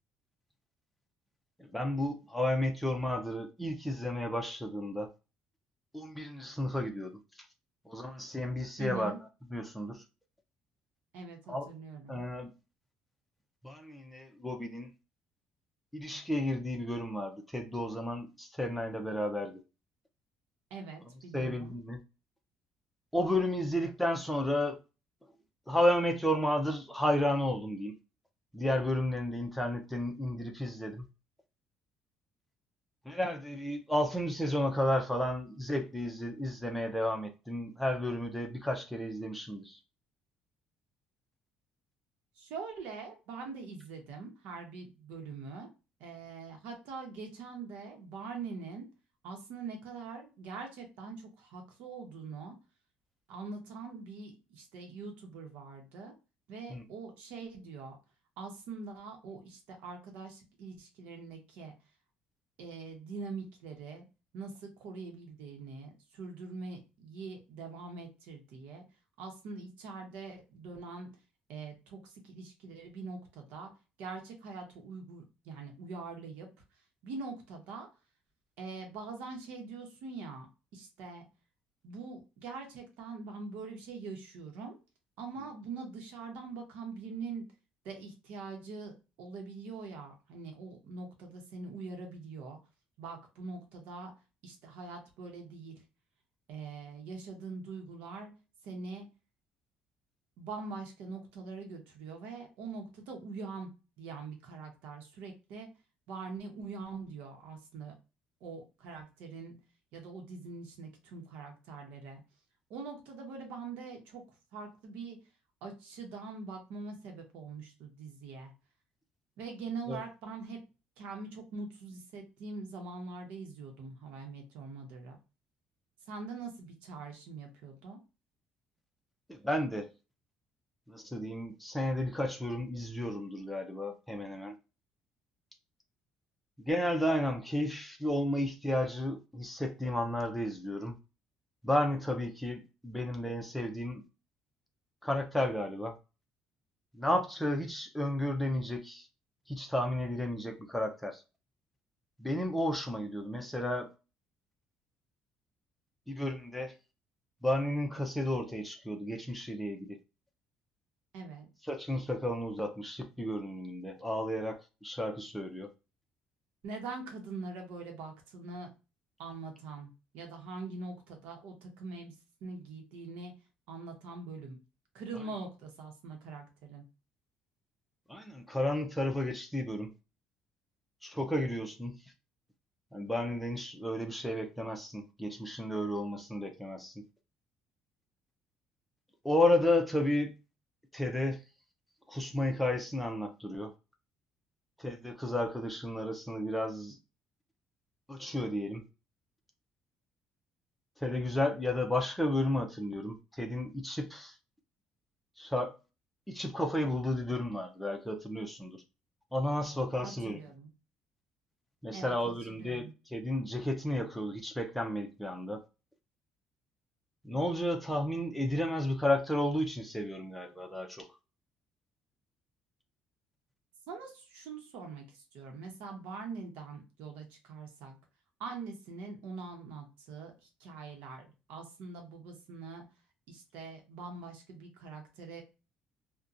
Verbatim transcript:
Ben bu How I Met Your Mother'ı ilk izlemeye başladığımda on birinci sınıfa gidiyordum. O zaman C N B Hı C hı. vardı, biliyorsundur. Evet, Al- hatırlıyorum. e, Barney ile Robin'in ilişkiye girdiği bir bölüm vardı. Ted de o zaman Sterna ile beraberdi. Evet, biliyorum. Anımsayabildin mi? O bölümü izledikten sonra How I Met Your Mother hayranı oldum diyeyim. Diğer bölümlerini de internetten indirip izledim. Herhalde bir altıncı sezona kadar falan zevkle izle- izlemeye devam ettim. Her bölümü de birkaç kere izlemişimdir. Şöyle, ben de izledim her bir bölümü. Eee, hatta geçen de Barney'nin aslında ne kadar gerçekten çok haklı olduğunu anlatan bir işte YouTuber vardı Hı. ve o şey diyor. Aslında o işte arkadaşlık ilişkilerindeki eee, dinamikleri nasıl koruyabildiğini, sürdürmeyi devam ettirdiği, aslında içeride dönen eee, toksik ilişkileri bir noktada gerçek hayata uygur yani uyarlayıp bir noktada eee, bazen şey diyorsun ya işte bu gerçekten ben böyle bir şey yaşıyorum ama buna dışarıdan bakan birinin de ihtiyacı olabiliyor ya hani o noktada seni uyarabiliyor. Bak bu noktada işte hayat böyle değil. Ee, yaşadığın duygular seni bambaşka noktalara götürüyor ve o noktada uyan diyen bir karakter sürekli Barney uyan diyor aslında o karakterin ya da o dizinin içindeki tüm karakterlere. O noktada böyle bende çok farklı bir açıdan bakmama sebep olmuştu diziye. Ve genel Evet. olarak ben hep kendimi çok mutsuz hissettiğim zamanlarda izliyordum How I Met Your Mother'ı. Sende nasıl bir çağrışım yapıyordu? Ben de nasıl diyeyim senede birkaç bölüm izliyorumdur galiba hemen hemen. Genelde aynen keyifli olma ihtiyacı hissettiğim anlarda izliyorum. Barney tabii ki benim de en sevdiğim karakter galiba. Ne yapacağı hiç öngörülemeyecek, hiç tahmin edilemeyecek bir karakter. Benim o hoşuma gidiyordu. Mesela bir bölümde Barney'nin kaseti ortaya çıkıyordu geçmişiyle ilgili. Evet. Saçını sakalını uzatmış, şık bir görünümünde. Ağlayarak şarkı söylüyor. Neden kadınlara böyle baktığını anlatan ya da hangi noktada o takım elbisesini giydiğini anlatan bölüm. Kırılma Aynen. noktası aslında karakterin. Aynen. Karanlık tarafa geçtiği bölüm. Şoka giriyorsun. Yani Barney'den hiç öyle bir şey beklemezsin. Geçmişinde öyle olmasını beklemezsin. O arada tabii Ted'e kusma hikayesini anlattırıyor. Ted de kız arkadaşının arasını biraz açıyor diyelim. Ted'e güzel ya da başka bir bölümü hatırlıyorum. Ted'in içip şar- içip kafayı bulduğu bir bölüm vardı. Belki hatırlıyorsundur. Ananas vakası bölümü. Hatırlıyorum. Mesela Evet, o bölümde hatırlıyorum. Ted'in ceketini yakıyordu hiç beklenmedik bir anda. Ne olacağı tahmin edilemez bir karakter olduğu için seviyorum galiba daha çok. Sana şunu sormak istiyorum. Mesela Barney'den yola çıkarsak, annesinin ona anlattığı hikayeler, aslında babasını işte bambaşka bir karaktere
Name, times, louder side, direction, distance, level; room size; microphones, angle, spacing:
voice 1, 1.6-5.1 5.9-7.2 7.9-9.1 9.5-10.0 11.5-11.7 12.1-12.5 13.6-14.9 15.9-19.6 21.3-22.0 23.1-24.8 25.7-28.0 28.5-31.1 33.1-39.8 56.7-56.8 119.9-120.0 129.3-129.9 130.9-134.5 136.6-141.0 141.6-144.1 145.0-146.0 146.9-149.1 149.5-151.2 152.2-153.9 156.1-156.8 157.4-160.0 161.7-165.7 178.1-179.9 181.0-182.0 182.9-187.0 189.2-190.4 190.9-191.4 192.1-193.7 194.8-197.0 198.1-198.9 201.0-204.3 205.4-205.8 206.3-208.8 209.3-210.4 211.8-215.6 217.2-221.1, left 1 dB, ahead, 0.5 m, -32 dB
voice 2, 8.8-9.2 11.1-12.2 20.7-21.8 42.4-45.7 46.0-48.9 49.2-52.5 53.3-56.1 56.5-58.0 58.4-61.7 62.6-64.0 64.3-68.8 69.2-71.1 71.5-73.7 74.0-76.5 77.0-77.9 78.6-80.5 80.7-81.2 81.8-84.8 85.2-87.4 87.8-88.9 89.2-92.6 93.0-94.1 94.4-95.8 96.5-98.3 98.6-99.1 100.4-103.7 104.0-105.7 106.1-107.9 108.4-109.6 109.9-112.2 112.7-114.2 114.5-115.2 115.6-118.5 119.4-120.6 121.0-125.2 126.1-128.0 161.1-161.5 166.6-168.7 169.2-172.1 172.4-173.3 173.7-174.6 174.9-176.8 210.0-210.7 211.9-212.9 223.9-228.0 228.4-230.3 230.6-232.8 233.3-235.4, right 4 dB, 85° right, 0.9 m, -43 dB
2.8 x 2.2 x 2.4 m
cardioid pair, 165°, 3 cm